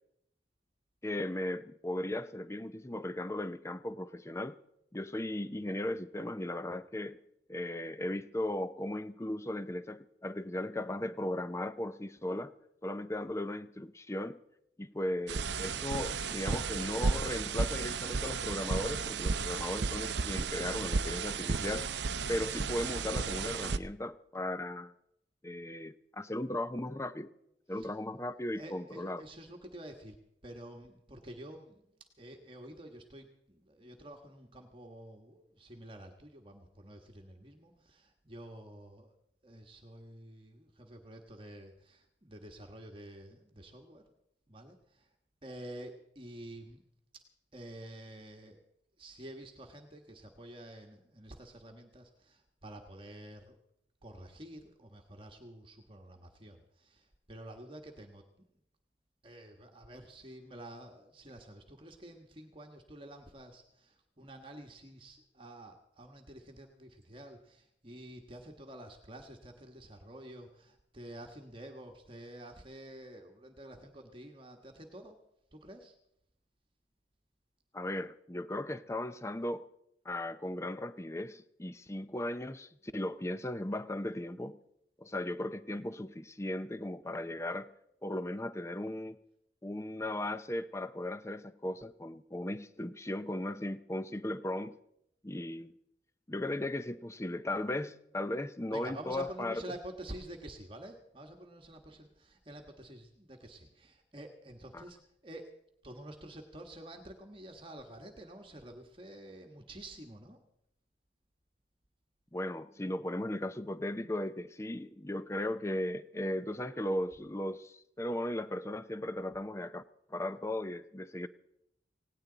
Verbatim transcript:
que me podría servir muchísimo aplicándolo en mi campo profesional. Yo soy ingeniero de sistemas y la verdad es que eh, he visto cómo incluso la inteligencia artificial es capaz de programar por sí sola, solamente dándole una instrucción. Y pues eso, digamos que no reemplaza directamente a los programadores, porque los programadores son quienes crearon la inteligencia artificial, pero sí podemos usarla como una herramienta para eh, hacer un trabajo más rápido, hacer un trabajo más rápido y Eh, eh, controlado. eso es lo que te iba a decir, pero porque yo he, he oído, yo estoy, yo trabajo en un campo similar al tuyo, vamos, por no decir en el mismo. Yo eh, soy jefe de proyecto de, de desarrollo de, de software, ¿vale? Eh, y eh, sí he visto a gente que se apoya en, en estas herramientas para poder corregir o mejorar su, su programación. Pero la duda que tengo, eh, a ver si me la, si la sabes. ¿Tú crees que en cinco años tú le lanzas un análisis a, a una inteligencia artificial y te hace todas las clases, te hace el desarrollo, te hace un DevOps, te hace una integración continua, te hace todo? ¿Tú crees? A ver, yo creo que está avanzando ah, con gran rapidez y cinco años, si lo piensas, es bastante tiempo. O sea, yo creo que es tiempo suficiente como para llegar por lo menos a tener un, una base para poder hacer esas cosas con, con una instrucción, con, una, sim- con un simple prompt. Y yo creería que sí es posible. Tal vez, tal vez no Venga, en vamos a todas ponernos en la partes. hipótesis de que sí, ¿vale? Vamos a ponernos en la, posi- en la hipótesis de que sí. Eh, entonces, eh, todo nuestro sector se va, entre comillas, al garete, ¿no? Se reduce muchísimo, ¿no? Bueno, si lo ponemos en el caso hipotético de que sí, yo creo que eh, tú sabes que los, los seres humanos y las personas siempre tratamos de acaparar todo y de, de seguir.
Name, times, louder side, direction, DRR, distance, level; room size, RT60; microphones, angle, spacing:
voice 1, 1.0-4.6 4.9-7.2 7.5-12.5 12.8-14.4 14.8-21.9 22.3-24.9 25.4-27.3 27.7-29.2 77.7-79.7 80.0-84.6 85.0-87.7 88.0-89.2 89.6-94.8 95.2-95.7 96.3-99.6 104.7-104.8 112.3-119.8 120.1-121.3, left 1 dB, 15° left, 13 dB, 0.6 m, -37 dB
sound 1, 15.3-23.8, right 4 dB, 65° right, 0.6 m, -34 dB
voice 2, 28.5-30.2 30.4-31.9 32.2-39.1 39.4-44.0 44.5-45.1 45.4-46.8 47.5-48.6 49.0-53.6 54.0-58.2 59.2-75.2 75.5-75.9 98.7-105.0 105.2-105.5 105.8-110.4, right 1 dB, 30° right, 2 dB, 1.4 m, -49 dB
18.0 x 17.5 x 3.9 m, 0.78 s
head